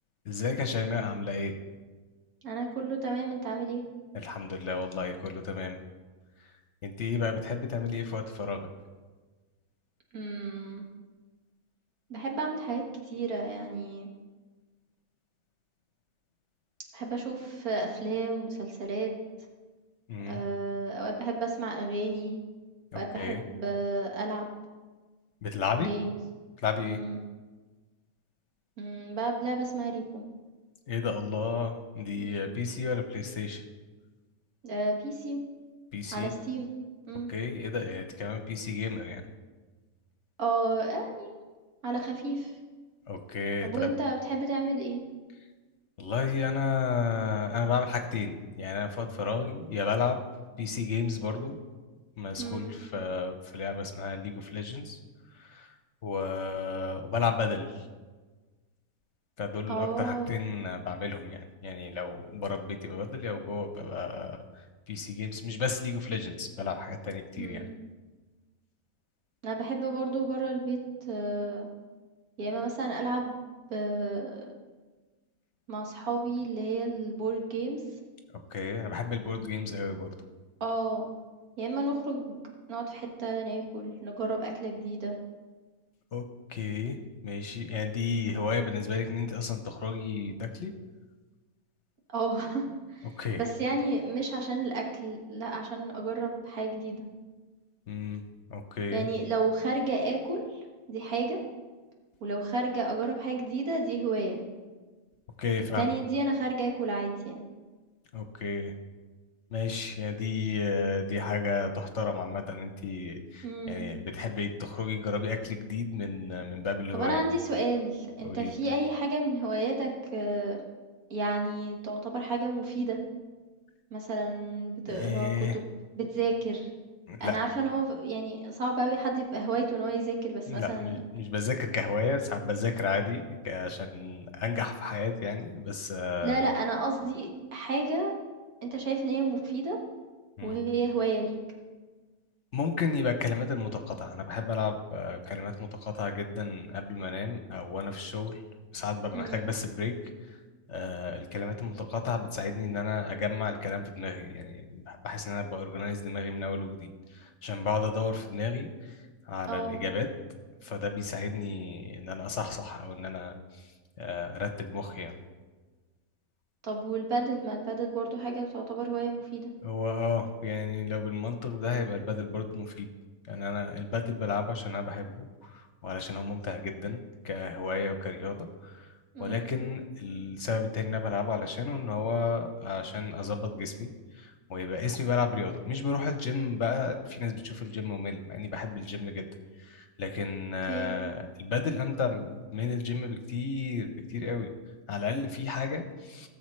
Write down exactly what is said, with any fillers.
ازيك يا شيماء عاملة ايه؟ انا كله تمام، انت عامل ايه؟ الحمد لله والله كله تمام. انت ايه بقى بتحبي تعملي ايه في وقت فراغك؟ امم بحب اعمل حاجات كتيره يعني. بحب اشوف افلام ومسلسلات. امم. آه، اوقات بحب اسمع اغاني. اوقات اوكي. بحب آه، العب بتلعبي؟ جيمز. بتلعبي ايه؟ امم أمم، بلعب لعبه اسمها ريبو. ايه ده الله، دي بي سي ولا بلاي ستيشن؟ آه، بي سي. بي على سي. ستيم. امم اوكي، ايه ده إيه، انت كمان بي سي جيمر يعني؟ اه يعني على خفيف. اوكي طب طيب. وانت بتحب تعمل ايه؟ والله انا انا بعمل حاجتين، يعني انا في وقت فراغي يا بلعب بي سي جيمز برضو، امم مسحول في في لعبة اسمها ليج اوف ليجندز و... وبلعب بدل. فدول اكتر اه حاجتين بعملهم يعني يعني لو بره البيت يبقى بدل، او جوه ببقى بي سي جيمز، مش بس ليج اوف ليجندز، بلعب حاجات تانية كتير يعني. امم انا بحب برضو بره البيت. آه، يا اما مثلا العب آه، مع صحابي اللي هي البورد جيمز. اوكي انا بحب البورد جيمز قوي برضه. اه، يا اما نخرج نقعد في حتة ناكل نجرب أكلة جديدة. اوكي ماشي، يعني دي هواية بالنسبة لك ان انت اصلا تخرجي تاكلي؟ اه اوكي. بس يعني مش عشان الأكل، لا عشان أجرب حاجة جديدة. امم. اوكي. يعني لو خارجة آكل دي حاجة، ولو خارجة أجرب حاجة جديدة دي هواية. اوكي فاهمك. التانية دي أنا خارجة آكل عادي يعني. اوكي ماشي، يعني دي دي حاجة تحترم عامة انت، مم. يعني بتحبي تخرجي تجربي اكل جديد من من باب طب أنا الهواية. عندي سؤال، أنت قولي. في أي حاجة من هواياتك آه، يعني تعتبر حاجة مفيدة؟ مثلا بتقرا إيه؟ كتب، بتذاكر؟ انا لا. عارفه ان هو يعني صعب قوي حد يبقى هوايته ان هو يذاكر، بس لا مش مثلا. مش بذاكر كهواية، ساعات بذاكر عادي ك- عشان أنجح في حياتي يعني، بس لا لا، آه، انا قصدي حاجه انت شايف ان هي مفيده مم. وهي هوايه ليك. ممكن يبقى الكلمات المتقاطعة. أنا بحب ألعب آه، كلمات متقاطعة جدا قبل ما أنام أو وأنا في الشغل، ساعات ببقى محتاج امم بس بريك. آه، الكلمات المتقاطعة بتساعدني إن أنا أجمع الكلام في دماغي، يعني بح- بحس إن أنا بأورجنايز دماغي من أول وجديد، عشان بقعد أدور في دماغي على اه الإجابات. فده بيساعدني إن أنا أصحصح أو إن أنا آه، أرتب مخي يعني. طب والبادل، ما البادل برضو حاجه تعتبر هوايه مفيده. هو اه يعني لو بالمنطق ده هيبقى البادل برضه مفيد. يعني انا البادل بلعبه عشان انا بحبه، وعلشان هو ممتع جدا كهواية وكرياضة. امم ولكن السبب التاني اللي انا بلعبه علشانه ان هو عشان اظبط جسمي، ويبقى اسمي بلعب رياضة، مش بروح الجيم. بقى في ناس بتشوف الجيم ممل مع اني بحب الجيم جدا، لكن اوكي. آه، البادل امتع من الجيم بكتير بكتير قوي. على الاقل في حاجة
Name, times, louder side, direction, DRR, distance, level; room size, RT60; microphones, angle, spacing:
voice 1, 0.3-1.5 4.1-5.8 6.8-8.7 20.1-20.4 22.9-23.4 25.4-25.9 26.6-27.0 30.9-33.6 35.9-36.4 37.3-39.2 43.1-43.9 46.0-50.2 50.6-51.6 52.2-55.0 55.3-55.7 56.0-57.9 59.4-67.7 78.5-80.1 86.1-86.2 86.5-87.0 87.2-90.7 93.2-93.5 97.9-98.2 98.5-99.1 105.4-106.0 108.1-108.7 109.5-117.2 118.2-118.6 124.9-125.6 127.1-127.4 130.5-136.5 140.4-140.6 142.5-148.4 148.7-149.9 150.2-150.4 150.7-160.1 160.6-163.7 164.0-165.2 169.6-172.9 173.3-177.0 177.2-178.9 179.2-183.9 184.1-189.3 189.6-194.5 194.9-196.3, left 5 dB, 60° left, 6 dB, 1.0 m, -32 dB
voice 2, 2.4-3.8 10.1-10.8 12.1-14.1 16.9-19.1 20.3-22.4 22.9-24.5 25.8-26.2 26.8-27.2 28.8-30.2 32.2-32.5 34.6-35.4 36.1-36.7 37.1-37.3 40.4-41.3 41.8-42.5 43.6-45.0 52.4-52.7 59.7-60.4 67.4-67.7 69.4-70.8 71.1-71.7 72.4-73.3 73.7-74.5 75.7-77.8 80.6-81.1 81.6-82.4 82.7-85.2 92.1-93.1 93.4-97.1 98.9-100.5 100.9-101.4 102.2-104.4 105.8-107.5 113.4-113.9 116.9-120.6 121.1-123.0 123.9-125.6 126.0-126.7 127.2-131.0 136.2-138.1 138.6-139.8 140.4-141.4 149.1-149.5 159.5-159.8 166.6-169.5 179.1-179.5 190.7-190.9, right 3 dB, 75° right, 1 dB, 1.9 m, -31 dB
17.0 x 7.1 x 3.2 m, 1.3 s
omnidirectional pair, 1.5 m